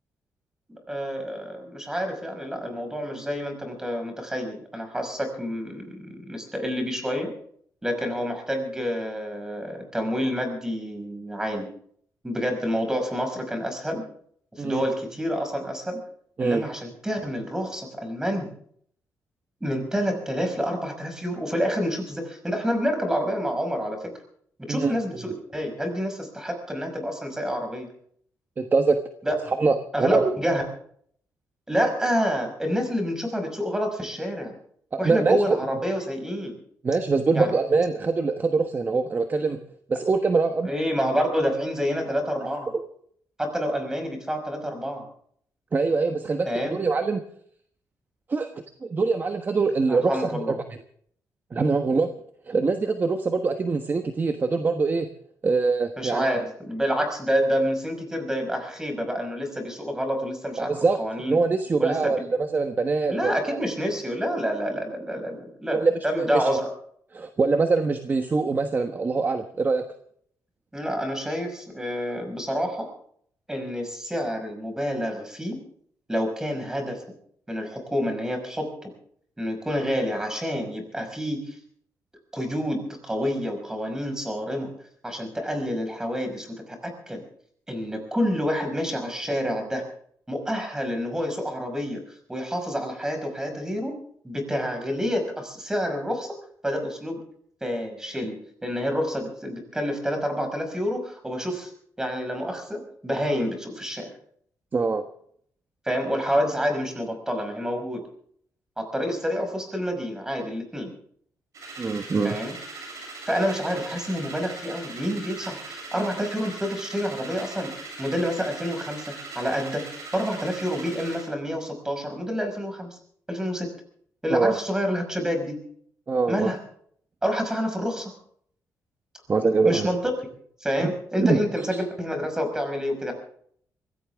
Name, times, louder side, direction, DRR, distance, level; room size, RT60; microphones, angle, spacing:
voice 1, 0.7-7.3 7.8-11.7 12.2-14.0 14.6-16.0 16.4-18.5 19.6-24.1 24.6-27.9 29.2-29.3 29.9-30.6 31.7-34.5 35.0-36.6 37.3-37.5 40.6-42.7 43.4-45.1 46.5-46.8 49.9-50.5 56.0-61.4 61.8-62.1 63.1-66.7 70.7-72.9 73.5-75.6 76.1-77.0 77.5-78.9 79.4-81.6 82.3-84.7 85.0-87.2 87.7-89.9 90.3-92.0 92.3-94.0 94.2-96.4 96.6-97.2 97.6-101.7 102.0-104.1 105.9-108.0 108.8-110.9 112.2-112.6 113.3-123.0 123.3-123.7 124.2-125.6 126.3-126.6 127.2-128.1 129.6-130.1 130.6-133.1, equal, 10° right, 5 dB, 5.7 m, -28 dB
voice 2, 24.7-25.2 28.6-29.0 29.6-30.4 34.9-35.4 36.8-39.6 39.9-40.7 42.4-42.8 45.7-47.2 48.3-48.5 48.8-50.6 51.5-52.1 52.5-55.1 55.4-56.3 60.6-63.6 65.7-66.5 67.1-69.9 104.7-105.0 111.8-112.3 124.3-124.5 126.1-126.5 129.3-129.9 130.8-130.9 131.2-131.4, right 4 dB, 30° right, 7 dB, 1.2 m, -24 dB
sound 1, 111.5-121.3, right 3 dB, 60° right, 7.9 m, -40 dB
23.5 x 16.5 x 3.6 m, 0.63 s
cardioid pair, 115°, 6 cm